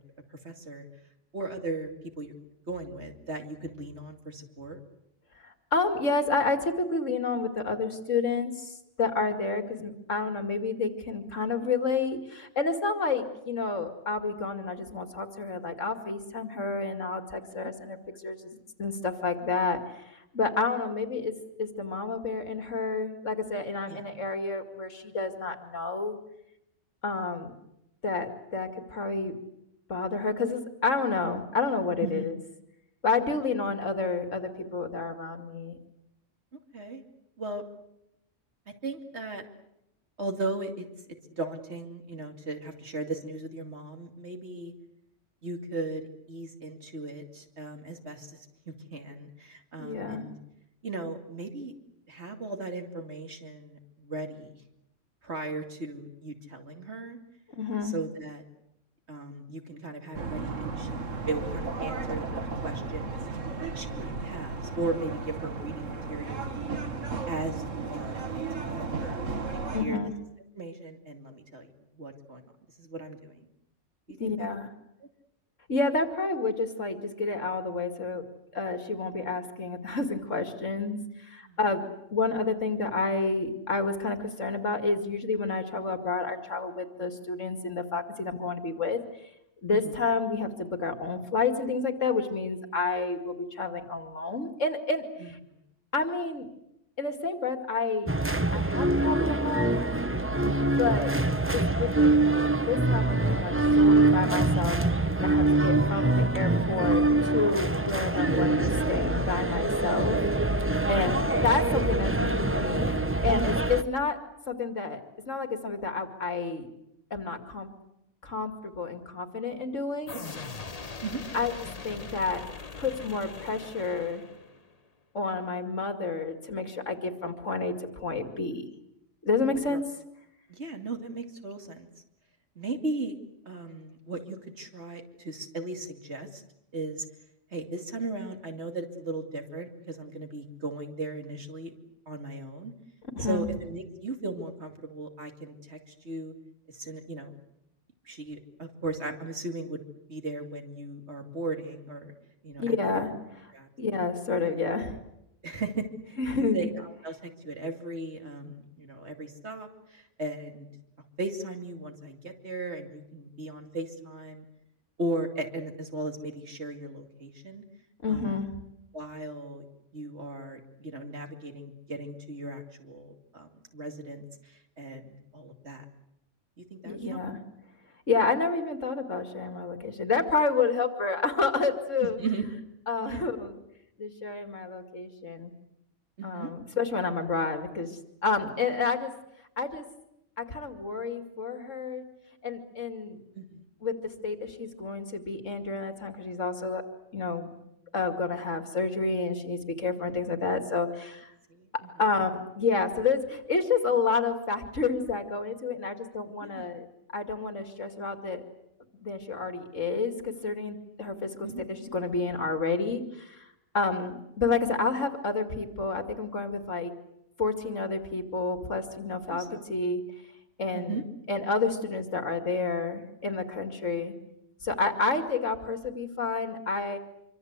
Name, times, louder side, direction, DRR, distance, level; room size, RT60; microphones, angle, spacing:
voice 1, 0.3-0.9 1.3-1.9 2.2-2.3 2.7-4.8 17.6-17.7 23.9-24.0 32.0-32.3 33.4-33.7 36.7-37.0 37.4-37.6 38.8-39.4 40.2-40.9 41.3-44.7 45.4-46.0 46.3-50.4 50.8-51.7 52.1-54.5 55.2-57.2 57.8-58.4 59.1-63.2 63.6-66.5 67.3-68.2 68.6-69.2 69.5-70.0 70.5-71.7 71.9-72.4 72.8-73.5 74.1-74.6 81.4-81.6 89.8-89.9 95.2-95.6 100.4-100.7 121.0-121.2 129.4-129.8 130.5-131.9 132.6-133.1 133.5-136.4 136.7-137.0 137.5-141.7 142.1-142.7 143.2-146.3 146.7-147.3 148.0-149.8 150.1-152.1 152.4-153.0 153.5-153.7 155.4-160.7 161.2-164.4 165.0-167.6 168.1-168.4 168.9-169.6 169.9-173.5 173.7-175.8 176.6-177.2 182.0-182.5 183.0-183.3 186.2-186.5 193.3-193.6 201.5-201.7 206.4-206.6 211.4-211.6 219.3-219.6 220.7-221.0, right 2 dB, 60° right, 5 dB, 2.9 m, -37 dB
voice 2, 5.4-18.0 18.2-19.8 20.1-21.3 21.6-26.2 27.0-27.5 28.0-29.4 29.9-32.3 33.0-35.7 49.8-50.2 57.5-57.9 69.7-70.1 74.2-74.7 75.7-78.2 78.5-89.0 89.6-95.4 95.9-96.5 97.0-98.1 98.5-99.9 100.8-101.2 101.5-104.8 105.2-110.2 110.5-110.6 110.9-111.2 111.4-114.2 114.5-115.0 115.3-116.7 117.1-117.7 118.2-120.2 121.3-121.5 121.8-122.4 122.8-124.2 125.1-128.7 129.2-129.8 143.1-143.4 152.6-153.1 153.4-153.5 153.8-154.9 156.2-156.6 168.0-168.5 176.8-177.4 178.1-182.2 182.9-183.6 184.0-185.5 186.2-187.9 188.2-189.1 189.6-189.8 190.4-192.0 192.4-193.2 193.8-193.9 194.2-196.8 197.1-197.5 197.9-201.3 202.0-206.8 207.1-208.4 209.0-213.5 213.7-216.9 217.4-220.0 220.6-221.0 221.3-224.1 224.6-227.0, left 4 dB, 80° left, 7 dB, 2.8 m, -29 dB
sound 1, 60.1-69.8, right 4 dB, 90° right, 2.0 m, -34 dB
sound 2, 98.1-113.8, right 2 dB, 10° right, 0.9 m, -24 dB
sound 3, 120.1-124.7, left 4 dB, 30° left, 1.1 m, -41 dB
26.0 x 24.5 x 8.2 m, 0.83 s
omnidirectional pair, 1.3 m